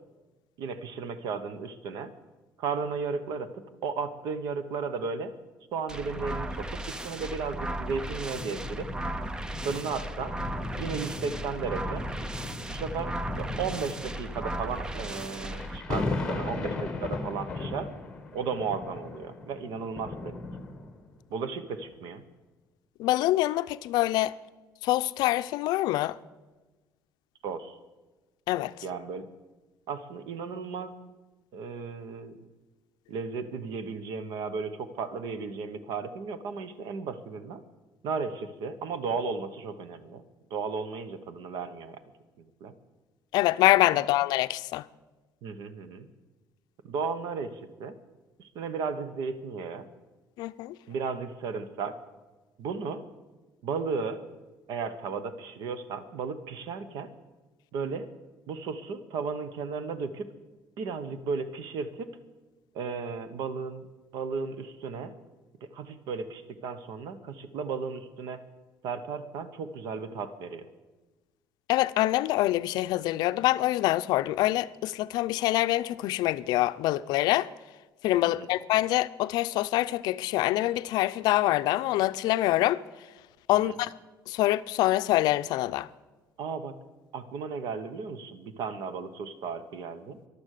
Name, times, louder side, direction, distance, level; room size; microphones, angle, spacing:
voice 1, 0.6-2.1 2.6-3.5 3.8-5.3 5.7-8.9 9.6-10.4 10.8-12.1 12.7-17.9 18.3-20.3 21.3-22.2 27.4-27.8 28.8-29.3 29.9-30.9 31.5-32.3 33.1-37.6 38.0-40.2 40.5-42.0 42.6-42.7 45.4-46.1 46.8-47.9 48.4-49.9 50.9-52.0 52.6-53.0 53.6-54.2 54.7-57.1 57.7-58.1 58.5-60.3 60.8-62.1 62.7-63.9 64.1-65.1 65.7-68.4 68.8-70.6 78.2-78.5 83.6-83.7 86.4-86.7 87.1-90.2, right 5 dB, 65° right, 1.1 m, -34 dB
sound 1, 5.9-15.8, right 1 dB, 10° right, 0.4 m, -36 dB
sound 2, 8.3-21.1 21.8-22.0, left 3 dB, 10° left, 1.4 m, -37 dB
voice 2, 23.0-24.3 24.8-26.2 28.5-28.7 43.3-44.8 50.4-50.7 71.7-77.5 78.0-82.8 83.5-83.9 84.3-85.9, left 16 dB, 70° left, 0.4 m, -25 dB
14.0 x 11.5 x 6.5 m
cardioid pair, 175°, 7 cm